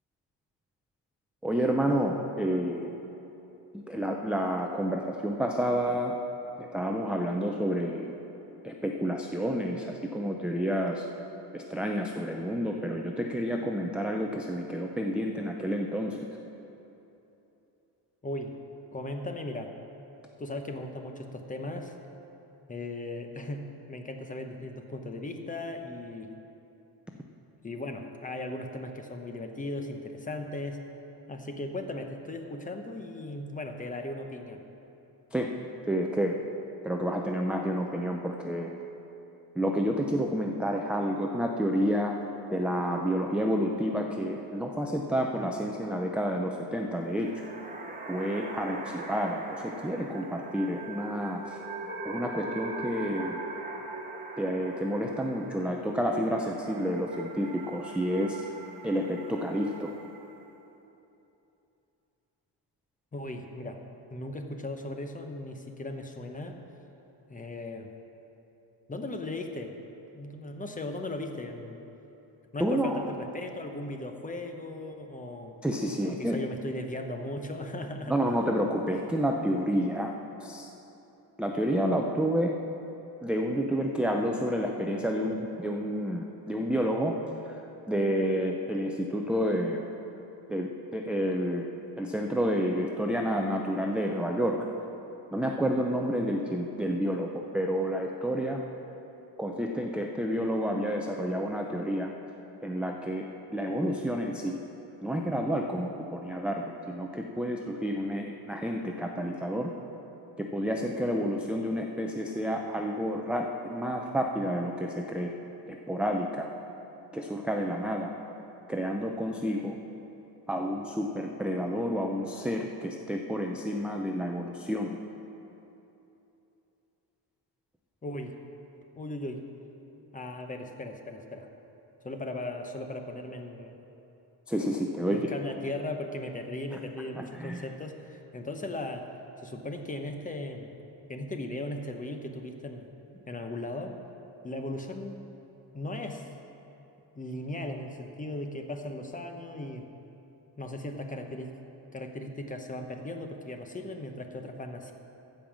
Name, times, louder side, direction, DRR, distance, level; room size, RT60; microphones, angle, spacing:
voice 1, 1.4-2.9 3.7-6.1 6.6-8.1 8.6-11.1 11.5-16.2 35.3-35.5 35.9-36.3 36.8-38.7 39.6-42.2 42.5-47.3 48.1-51.6 52.0-53.4 54.4-58.5 58.8-59.9 72.6-73.1 75.6-76.4 78.1-80.1 80.4-80.7 81.4-82.5 83.2-87.2 87.9-89.8 90.5-91.7 92.0-94.6 95.3-98.6 99.4-102.1 102.6-103.3 103.5-104.6 105.0-109.7 110.4-115.3 115.7-116.5 117.1-118.1 118.7-119.8 120.5-125.0 134.5-135.2 137.2-137.6, equal, 5° right, 1 dB, 0.5 m, -29 dB
voice 2, 18.2-18.5 18.9-19.7 20.4-21.9 22.7-23.6 23.9-26.3 27.6-30.8 31.3-34.6 63.1-63.8 64.1-66.6 67.3-67.9 68.9-69.8 70.1-71.8 72.5-75.6 76.0-78.3 128.0-128.4 129.0-129.4 130.1-131.5 132.0-133.8 135.1-139.1 139.4-140.7 141.1-142.9 143.3-144.0 144.4-145.2 145.7-146.3 147.2-149.9 150.6-151.5 151.9-154.9, left 1 dB, 20° left, 5 dB, 0.8 m, -37 dB
sound 1, 47.0-60.4, right 2 dB, 20° right, 1.2 m, -41 dB
13.5 x 5.4 x 7.3 m, 3.0 s
cardioid pair, 130°, 41 cm